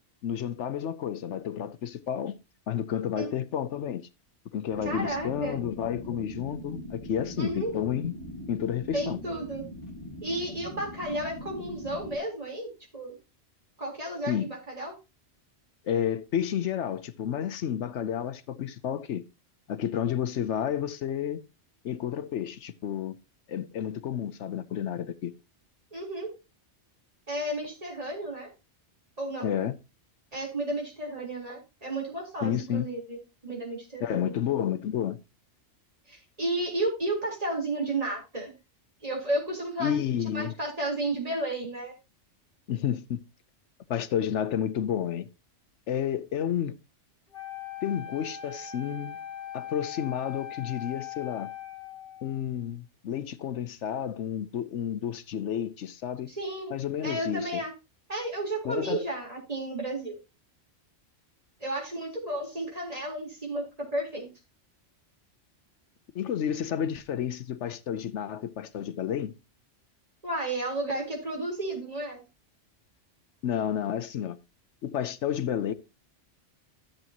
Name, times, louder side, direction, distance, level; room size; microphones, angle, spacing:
voice 1, 0.2-2.4 2.7-4.1 4.5-8.1 8.5-9.2 14.3-14.5 15.8-19.2 19.7-21.4 21.8-23.2 23.5-25.3 29.4-29.7 32.4-32.9 34.0-35.2 39.8-40.5 42.7-43.2 43.9-45.3 45.9-46.8 47.8-49.2 49.5-51.5 52.2-56.3 56.7-57.6 58.6-59.1 66.1-69.3 73.4-74.4 74.8-75.7, left 9 dB, 75° left, 1.0 m, -31 dB
sound 1, 4.7-12.2, left 1 dB, 25° left, 2.4 m, -41 dB
voice 2, 4.8-5.5 7.4-7.7 8.9-9.6 10.2-13.1 13.8-14.9 25.9-26.3 27.3-28.5 29.2-29.6 30.3-33.2 33.4-34.3 36.1-38.5 39.0-40.0 40.3-41.9 56.3-56.7 57.0-57.7 58.1-60.2 61.6-63.6 63.9-64.3 70.2-72.2, right 1 dB, 30° right, 4.1 m, -32 dB
Wind instrument woodwind instrument, 47.3-52.4, left 9 dB, 50° left, 2.9 m, -40 dB
13.5 x 7.6 x 2.9 m
omnidirectional pair, 1.2 m